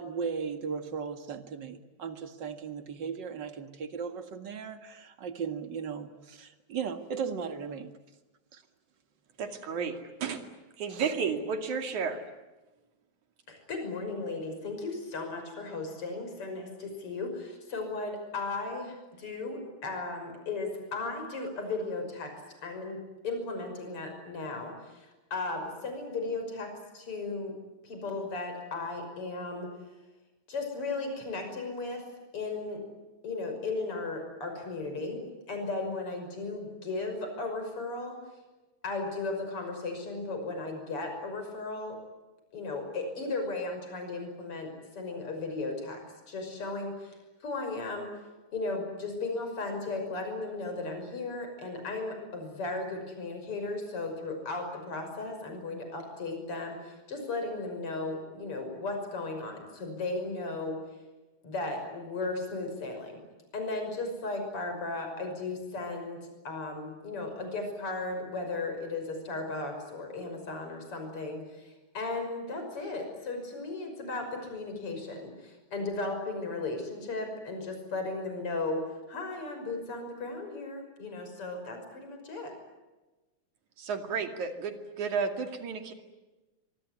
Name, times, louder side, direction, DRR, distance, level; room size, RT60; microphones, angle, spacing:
voice 1, 0.0-7.9 8.5-8.6 10.9-11.1, right 6 dB, 40° right, 8 dB, 2.2 m, -37 dB
voice 2, 9.4-10.4 10.8-12.3 83.8-85.9, right 5 dB, 80° right, 6 dB, 3.9 m, -32 dB
voice 3, 13.5-22.3 22.6-27.6 27.8-29.7 30.5-32.0 32.3-32.9 33.2-38.2 38.8-42.0 42.5-47.2 47.4-48.1 48.5-60.8 61.4-63.2 63.5-82.5, left 3 dB, 50° left, 5 dB, 6.7 m, -36 dB
25.5 x 23.5 x 9.7 m, 1.1 s
omnidirectional pair, 3.3 m